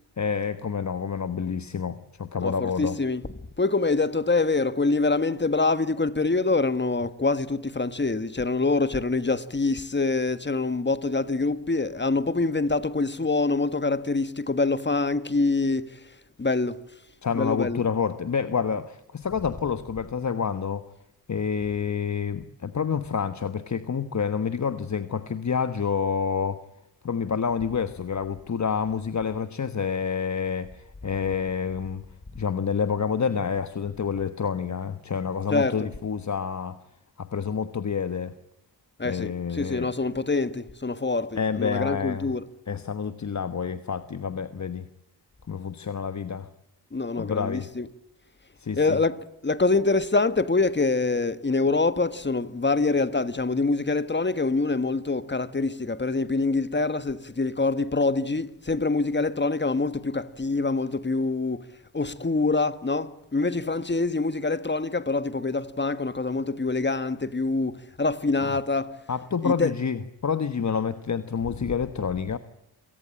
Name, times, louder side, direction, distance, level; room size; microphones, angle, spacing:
voice 1, 0.2-3.0 17.2-20.9 21.3-26.6 27.0-32.0 32.4-36.8 37.2-38.3 39.0-39.9 41.3-42.3 42.7-44.9 45.5-46.5 47.2-47.7 48.6-49.0 68.4-68.5 69.1-72.4, left 6 dB, 40° left, 1.2 m, -28 dB
voice 2, 2.4-3.2 3.6-16.0 16.4-16.8 17.3-17.8 35.5-35.9 39.0-42.5 46.9-47.9 48.7-61.6 61.9-69.0 69.4-69.7, left 3 dB, 25° left, 1.5 m, -25 dB
27.0 x 18.0 x 8.8 m
supercardioid pair, 45°, 41 cm